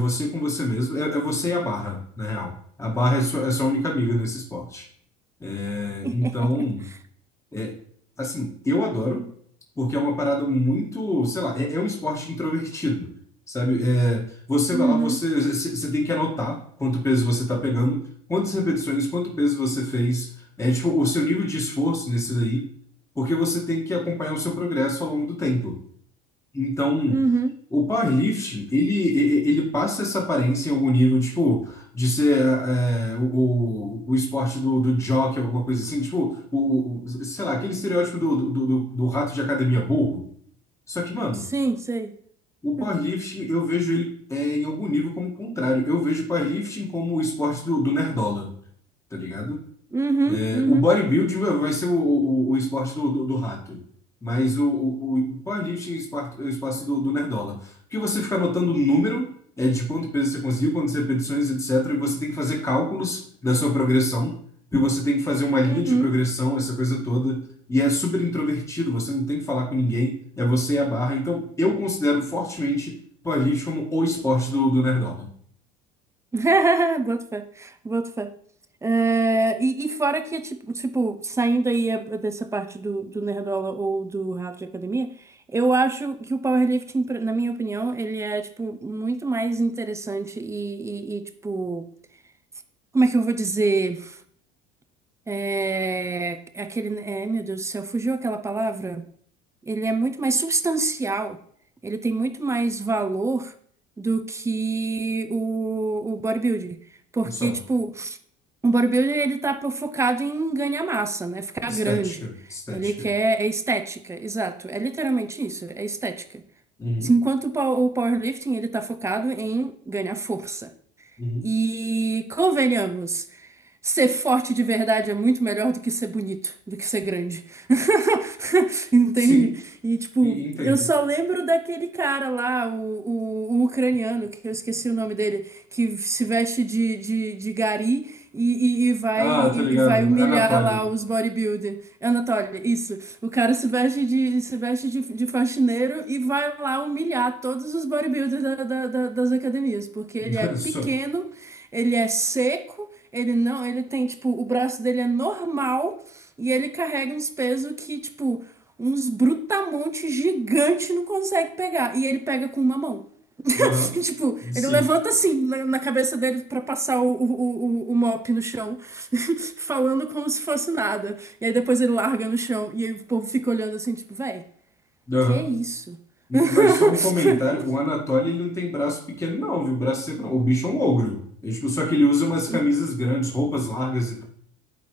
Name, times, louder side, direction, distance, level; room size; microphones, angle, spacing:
voice 1, 0.0-4.9 5.4-6.8 7.5-7.7 8.2-9.3 9.8-13.1 13.5-20.3 20.6-22.7 23.2-25.8 26.5-27.2 27.7-40.2 40.9-41.5 42.6-48.5 49.1-49.6 50.3-53.8 54.2-59.3 59.6-64.4 64.7-67.4 67.7-72.9 73.2-75.3 107.2-107.6 111.7-113.1 116.8-117.1 121.2-121.5 129.2-129.5 130.2-130.8 139.2-140.8 150.2-150.9 163.6-163.9 164.4-164.9 175.1-175.4 176.3-184.2, left 1 dB, 15° left, 1.8 m, -24 dB
voice 2, 6.0-6.7 14.7-15.2 27.1-27.5 41.5-42.2 42.8-42.9 49.9-50.9 65.7-66.1 76.3-78.3 78.8-91.9 92.9-94.2 95.3-99.1 99.7-101.4 101.8-103.5 104.0-106.8 107.1-108.2 108.6-112.3 112.7-116.4 117.0-120.7 121.4-123.5 123.8-129.5 129.8-152.9 153.1-158.4 158.8-163.0 163.4-174.4 175.3-176.0 176.3-177.6 182.5-182.6, right 3 dB, 15° right, 0.6 m, -24 dB
11.0 x 4.1 x 3.2 m
supercardioid pair, 85°, 21 cm